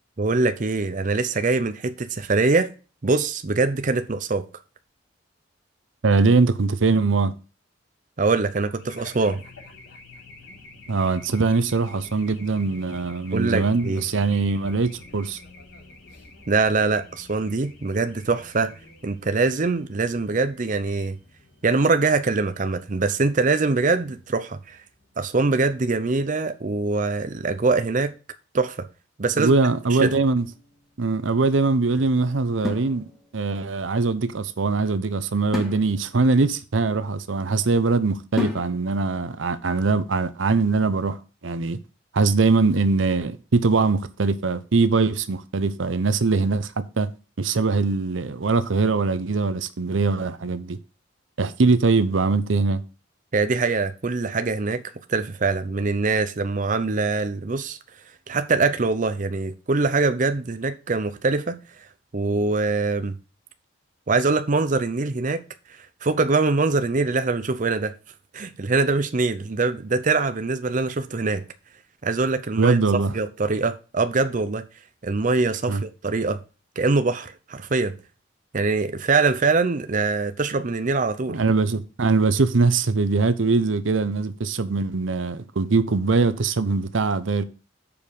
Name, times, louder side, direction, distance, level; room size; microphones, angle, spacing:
voice 1, 0.2-2.7 3.0-4.4 8.2-9.4 13.3-14.0 16.5-18.7 19.0-21.2 21.6-24.8 25.2-28.1 28.5-28.9 29.2-29.5 29.9-30.1 53.3-54.8 55.1-57.8 58.3-61.6 62.1-63.1 64.1-65.4 66.0-67.9 68.3-71.5 72.0-72.8 73.1-74.6 75.0-76.4 76.8-78.0 78.5-81.4, right 3 dB, 40° right, 0.6 m, -23 dB
voice 2, 6.0-7.3 10.9-15.4 29.4-30.5 31.0-33.0 33.3-41.2 41.4-41.8 42.1-47.1 47.4-50.8 51.4-52.8 72.6-73.1 75.7-75.8 81.3-87.4, right 3 dB, 80° right, 0.7 m, -22 dB
Race car auto racing / Alarm, 8.8-25.7, left 2 dB, 70° left, 3.7 m, -48 dB
sound 1, 30.0-31.0 32.6-33.5 35.5-37.5 38.4-39.1, left 1 dB, ahead, 1.8 m, -32 dB
6.9 x 5.1 x 5.3 m
head